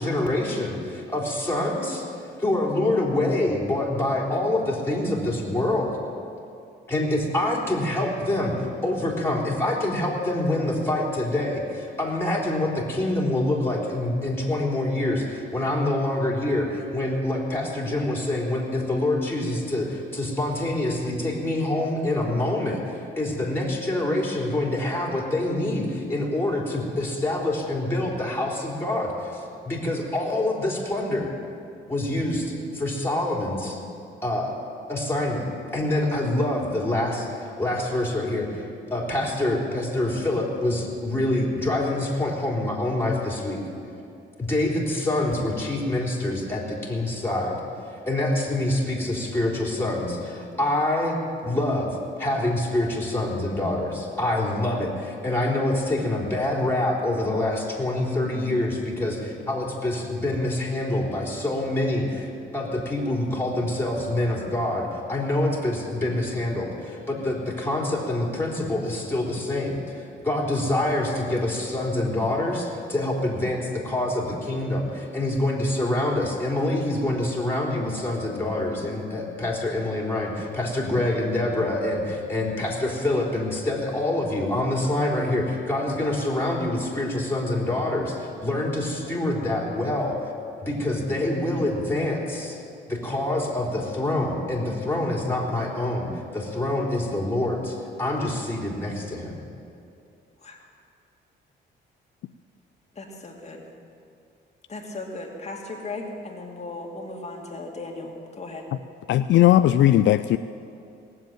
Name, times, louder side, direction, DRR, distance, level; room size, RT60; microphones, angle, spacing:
voice 1, 0.0-2.0 2.4-5.9 6.9-31.3 31.9-33.8 34.2-34.6 34.9-35.5 35.7-43.6 44.4-47.6 47.9-90.3 90.6-92.6 92.9-99.4, left 1 dB, 10° left, -2 dB, 3.8 m, -26 dB
voice 2, 79.1-79.5 100.4-100.7 103.0-103.6 104.7-108.7, left 2 dB, 35° left, 0 dB, 2.4 m, -37 dB
voice 3, 109.1-110.4, left 13 dB, 70° left, 12 dB, 0.4 m, -17 dB
18.5 x 7.8 x 9.2 m, 2.5 s
cardioid pair, 90°, 20 cm